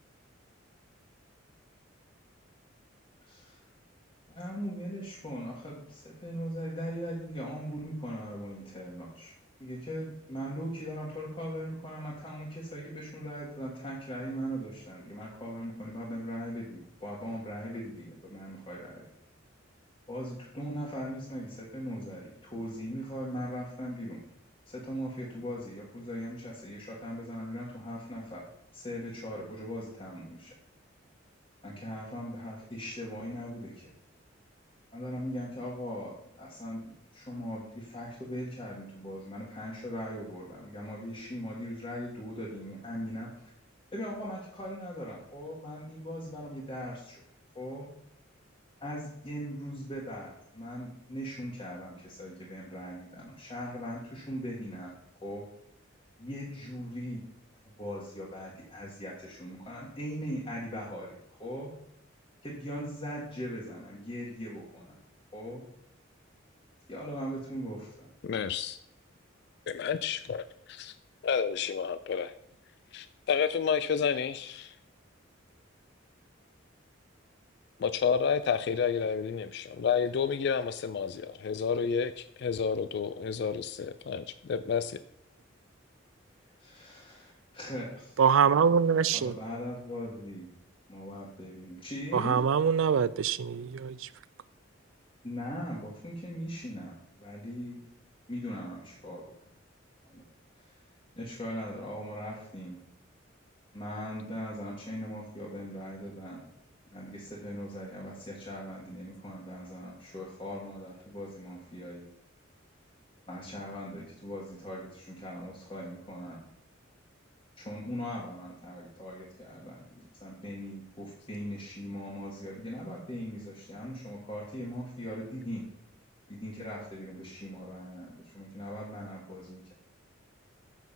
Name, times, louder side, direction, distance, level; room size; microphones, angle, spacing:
voice 1, 3.2-3.6 4.3-9.3 9.6-19.0 20.1-24.2 24.7-28.4 28.7-30.5 31.6-33.9 34.9-43.5 43.9-47.2 47.5-47.9 48.8-54.9 55.2-55.4 56.2-57.2 57.8-61.7 62.4-64.9 65.3-65.6 66.9-68.1 86.6-88.2 89.1-90.5 90.9-92.4 95.2-96.9 97.2-97.8 98.3-99.2 100.1-100.3 101.2-102.8 103.7-106.4 106.9-112.0 113.3-116.4 117.6-125.6 126.3-129.7, equal, 25° left, 1.6 m, -39 dB
voice 2, 68.2-68.8 69.7-70.9 71.2-72.3 72.9-74.7 77.8-85.0, left 6 dB, 55° left, 0.3 m, -30 dB
voice 3, 88.2-89.3 92.1-93.9, right 6 dB, 80° right, 0.4 m, -24 dB
7.1 x 5.9 x 5.7 m
head